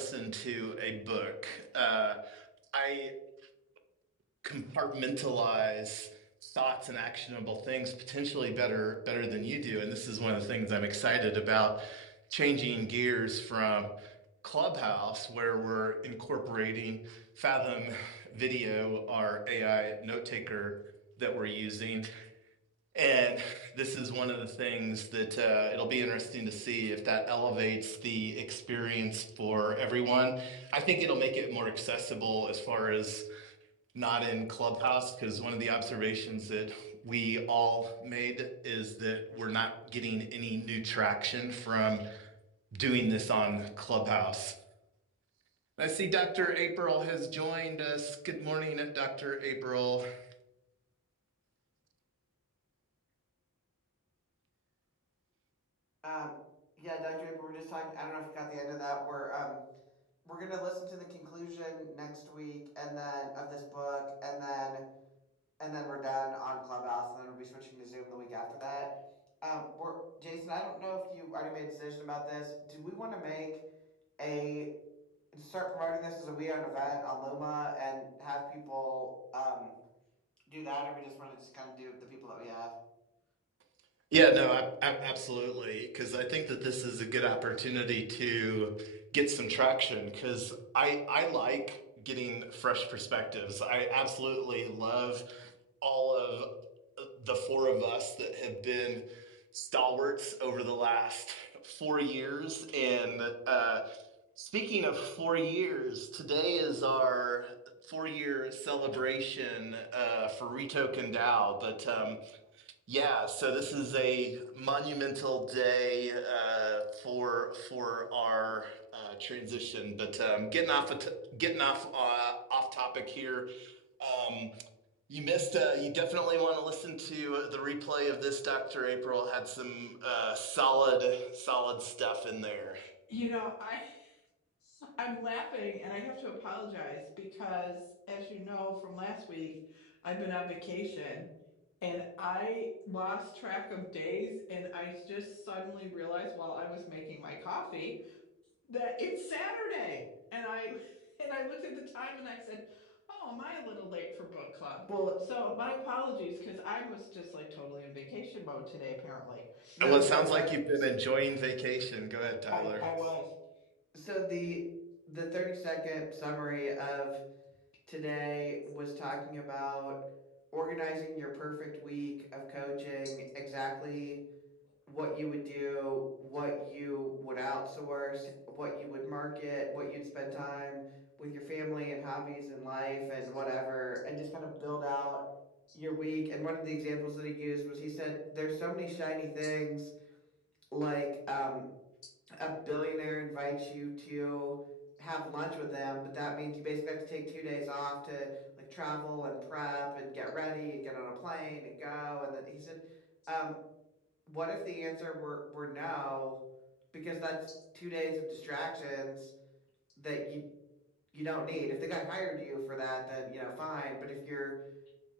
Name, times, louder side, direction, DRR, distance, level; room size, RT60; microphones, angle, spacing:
voice 1, 0.0-2.4 2.7-3.1 4.4-6.1 6.4-14.1 14.4-20.7 21.2-22.3 22.9-33.5 33.9-42.3 42.7-44.6 45.8-50.3 84.1-91.8 92.1-95.5 95.8-96.5 97.0-99.2 99.5-104.0 104.4-107.5 107.9-112.4 112.9-123.7 124.0-124.5 125.1-132.9 159.8-162.8, right 4 dB, 60° right, 8 dB, 0.4 m, -32 dB
voice 2, 56.8-59.6 60.2-64.8 65.6-68.9 69.4-73.5 74.2-74.7 75.3-79.7 80.5-82.7 154.9-155.1 159.8-160.9 163.9-164.6 165.1-167.2 167.9-169.9 170.5-174.2 174.9-180.8 181.2-185.2 185.7-189.9 190.7-191.6 192.4-194.5 195.0-198.4 198.7-202.8 203.3-203.5 204.3-206.4 206.9-207.4 207.7-209.3 210.0-210.4 211.1-214.5, right 1 dB, 5° left, -3 dB, 0.9 m, -38 dB
voice 3, 132.8-134.2 134.6-141.3 141.8-148.2 148.7-150.0 150.3-154.8 155.2-159.8 161.3-161.4 162.5-163.3 189.4-189.5, left 3 dB, 75° left, 1 dB, 0.4 m, -39 dB
3.6 x 2.8 x 3.3 m, 0.91 s
head